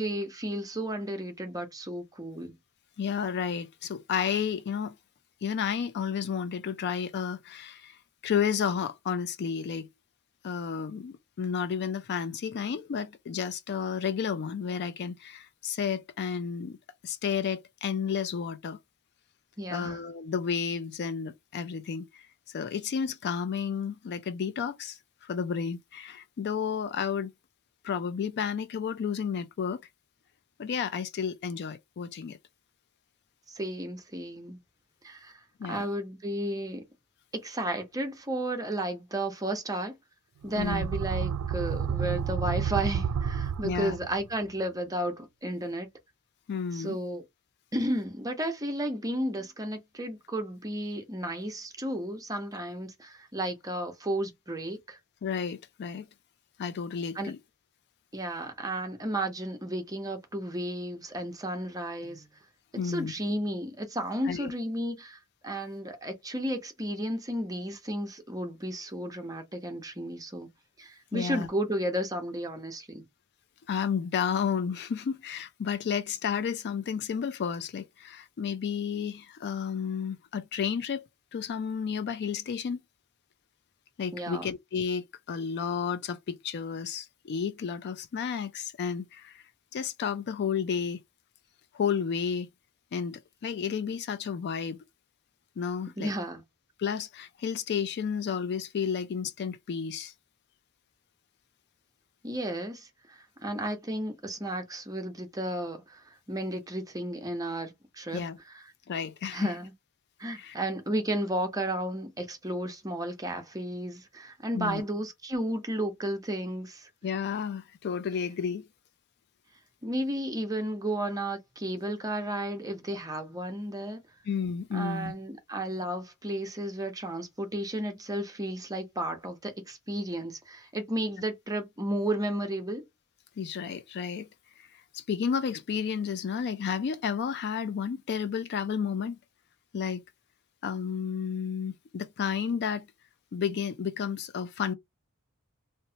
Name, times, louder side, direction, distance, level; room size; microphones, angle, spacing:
voice 1, 0.0-2.5 19.6-20.0 33.5-34.6 35.0-36.8 37.4-40.0 40.4-45.9 46.7-47.2 47.7-55.0 57.1-57.3 58.1-62.3 62.8-70.5 70.8-73.0 84.1-84.5 96.0-96.4 102.2-108.2 108.5-108.6 109.3-109.7 110.2-116.9 119.8-124.0 124.7-132.8, right 1 dB, 15° right, 0.7 m, -33 dB
voice 2, 3.0-5.0 5.4-8.0 8.2-9.9 10.4-16.8 17.0-18.8 19.7-27.3 27.8-29.8 30.6-32.4 35.6-35.8 40.6-40.9 43.6-44.0 46.5-47.0 55.2-56.1 56.6-57.4 62.8-63.1 64.3-64.5 71.1-71.5 73.7-82.8 84.0-89.4 89.7-91.0 91.7-92.5 92.9-94.8 95.6-96.1 96.8-100.1 108.1-108.4 108.9-109.5 110.4-110.6 114.5-114.8 117.0-118.7 124.3-125.1 133.4-134.3 134.6-139.2 139.7-140.0 140.6-142.9 143.3-144.7, left 7 dB, 50° left, 0.3 m, -32 dB
sound 1, 40.5-44.3, right 7 dB, 85° right, 0.3 m, -30 dB
2.9 x 2.1 x 2.7 m
head